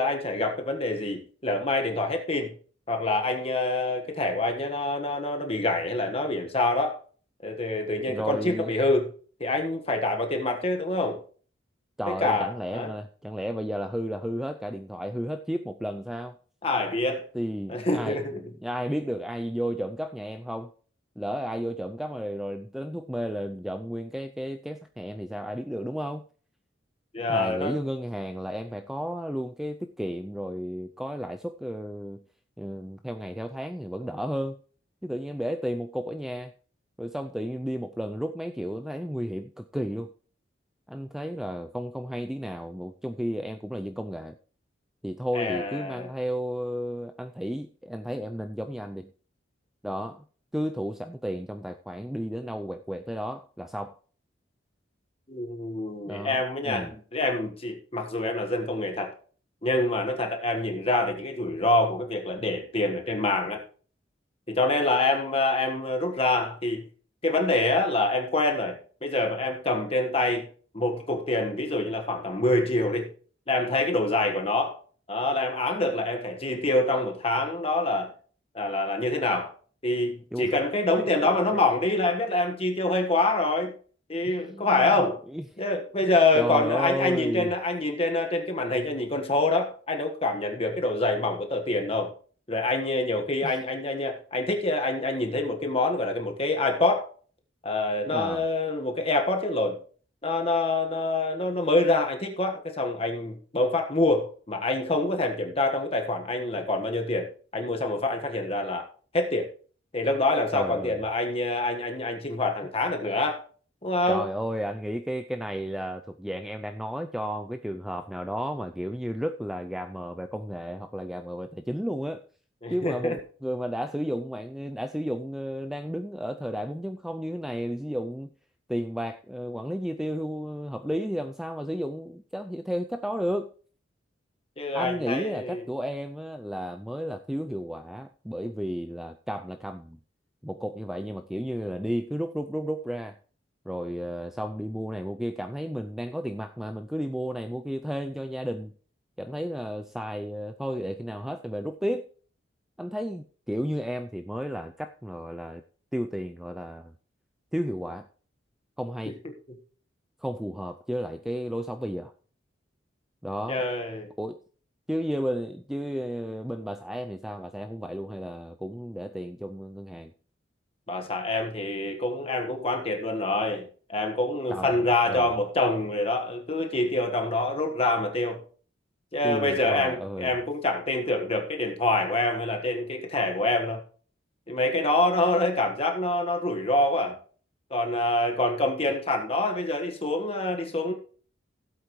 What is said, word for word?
anh sẽ gặp cái vấn đề gì, lỡ may điện thoại hết pin, hoặc là anh cái thẻ của anh ấy, nó nó nó nó bị gãy hay là nó bị làm sao đó, tự, tự nhiên cái con chip nó bị hư thì anh phải trả bằng tiền mặt chứ, đúng không? Trời ơi, cả chẳng lẽ à. chẳng lẽ bây giờ là hư là hư hết cả điện thoại, hư hết chip một lần sao? Ai biết thì ai ai biết được ai vô trộm cắp nhà em không? Lỡ ai vô trộm cắp rồi rồi đánh thuốc mê là trộm nguyên cái cái két sắt nhà em thì sao, ai biết được, đúng không? Yeah, à, nghĩ vô ngân hàng là em phải có luôn cái tiết kiệm rồi có lãi suất uh, uh, theo ngày theo tháng thì vẫn đỡ hơn, chứ tự nhiên em để tiền một cục ở nhà rồi xong tự nhiên đi một lần rút mấy triệu, thấy nguy hiểm cực kỳ luôn. Anh thấy là không không hay tí nào, trong khi em cũng là dân công nghệ thì thôi thì cứ mang theo. Anh thấy anh thấy em nên giống như anh đi đó, cứ thủ sẵn tiền trong tài khoản, đi đến đâu quẹt quẹt tới đó là xong. Đó. Em với nha, ừ. em chỉ mặc dù em là dân công nghệ thật, nhưng mà nó thật là em nhìn ra được những cái rủi ro của cái việc là để tiền ở trên mạng đó. Thì cho nên là em em rút ra. Thì cái vấn đề á, là em quen rồi, bây giờ mà em cầm trên tay một cục tiền, ví dụ như là khoảng tầm mười triệu đi, là em thấy cái độ dày của nó đó, là em áng được là em phải chi tiêu trong một tháng đó là là là, là như thế nào. Thì chỉ cần cái đống tiền đó mà nó mỏng đi là em biết là em chi tiêu hơi quá rồi, thì có phải không? Bây giờ Trời còn ơi. anh anh nhìn trên anh nhìn trên trên cái màn hình, anh nhìn con số đó, anh đâu có cảm nhận được cái độ dày mỏng của tờ tiền đâu. Rồi anh nhiều khi anh anh anh anh thích anh anh nhìn thấy một cái món gọi là cái một cái iPod, uh, nó à. một cái AirPod chứ lộn, nó nó nó nó nó mới ra, anh thích quá, cái xong anh bấm phát mua, mà anh không có thèm kiểm tra trong cái tài khoản anh là còn bao nhiêu tiền. Anh mua xong một phát anh phát hiện ra là hết tiền, thì lúc đó làm sao còn tiền mà anh anh anh anh sinh hoạt hàng tháng được nữa, đúng không? Trời ơi, anh nghĩ cái cái này là thuộc dạng em đang nói cho cái trường hợp nào đó mà kiểu như rất là gà mờ về công nghệ hoặc là gà mờ về tài chính luôn á. Chứ mà một người mà đã sử dụng mạng, đã sử dụng đang đứng ở thời đại bốn chấm không như thế này, sử dụng tiền bạc quản lý chi tiêu hợp lý thì làm sao mà sử dụng theo cách đó được. Chứ anh nghĩ thấy... là cách của em á, là mới là thiếu hiệu quả, bởi vì là cầm là cầm một cục như vậy, nhưng mà kiểu như là đi cứ rút rút rút rút ra rồi uh, xong đi mua này mua kia, cảm thấy mình đang có tiền mặt mà mình cứ đi mua này mua kia thêm cho gia đình, cảm thấy là xài uh, thôi để khi nào hết thì về rút tiếp. Anh thấy kiểu như em thì mới là cách gọi là tiêu tiền gọi là thiếu hiệu quả, không hay, không phù hợp với lại cái lối sống bây giờ đó. Yeah. Ủa, chứ như bên chứ bên bà xã em thì sao, bà xã em cũng vậy luôn hay là cũng để tiền trong ngân hàng? Bà xã em thì cũng em cũng quán triệt luôn rồi, em cũng Trời phân ra ơi. cho một chồng rồi đó, cứ chi tiêu trong đó rút ra mà tiêu. Chứ ừ, bây giờ em ơi. em cũng chẳng tin tưởng được cái điện thoại của em hay là trên cái cái thẻ của em đâu. Thì mấy cái đó nó, nó cảm giác nó nó rủi ro quá. Còn còn cầm tiền sẵn đó, bây giờ đi xuống đi xuống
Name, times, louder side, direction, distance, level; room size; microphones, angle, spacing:
voice 1, 0.0-2.5 2.9-7.0 7.4-9.0 9.4-11.2 12.0-12.9 16.6-17.3 17.7-18.4 27.1-27.8 45.3-46.1 55.3-59.1 59.6-63.6 64.5-66.8 67.2-70.5 70.7-73.1 73.5-74.8 75.1-78.1 78.5-79.5 79.8-83.7 84.1-85.2 85.6-92.1 92.5-97.1 97.6-99.8 100.2-108.8 109.1-109.5 109.9-113.4 113.8-114.2 122.6-123.2 134.6-135.6 163.5-164.1 170.9-178.4 179.1-183.8 184.5-187.2 187.7-190.9, left 2 dB, 30° left, 1.4 m, -26 dB
voice 2, 8.1-8.7 12.0-16.4 17.3-20.7 21.2-26.2 27.3-32.2 32.6-34.6 35.0-36.5 37.0-40.1 40.9-44.4 45.0-49.1 49.8-50.2 50.5-54.0 56.1-56.9 80.3-80.5 81.0-81.6 84.2-85.0 85.3-85.5 86.3-87.5 93.4-93.6 98.1-98.4 110.5-111.0 114.1-122.2 122.7-128.3 128.7-133.5 134.7-140.0 140.4-143.2 143.7-148.7 149.2-152.1 152.8-155.6 155.9-156.9 157.5-158.1 158.8-159.2 160.2-162.1 163.2-163.7 164.2-164.4 164.9-170.1 174.5-174.8 175.1-175.3 179.2-180.3, equal, ahead, 0.4 m, -33 dB
16.0 x 7.9 x 3.1 m
head